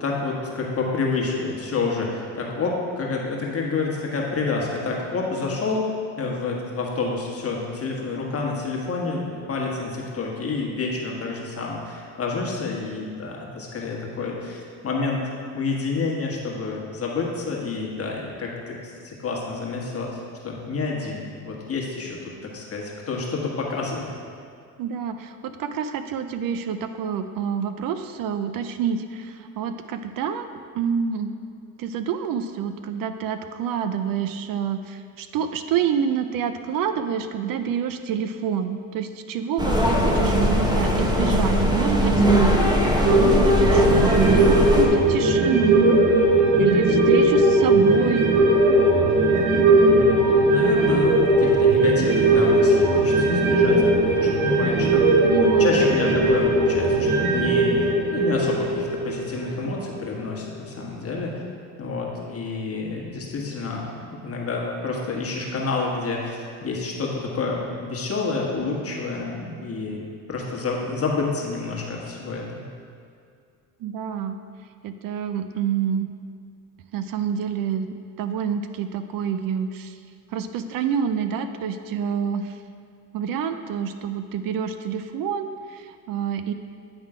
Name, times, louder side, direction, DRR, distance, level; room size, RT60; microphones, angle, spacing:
voice 1, 0.0-15.2 15.5-24.1 49.9-55.1 55.4-57.7 58.1-61.4 61.8-70.0 70.3-72.6, left 3 dB, 35° left, -2 dB, 1.4 m, -29 dB
voice 2, 24.8-30.5 30.7-31.3 31.8-46.0 46.6-48.3 55.2-55.9 73.8-74.4 74.8-76.1 76.9-77.9 78.2-80.0 80.3-82.6 83.1-86.5, right 7 dB, 60° right, 9 dB, 0.5 m, -27 dB
sound 1, 39.6-44.9, equal, 10° right, 0.9 m, -20 dB
sound 2, 43.0-59.8 60.2-60.3, right 2 dB, 85° right, 1.3 m, -19 dB
8.9 x 3.7 x 4.8 m, 2.3 s
cardioid pair, 100°, 38 cm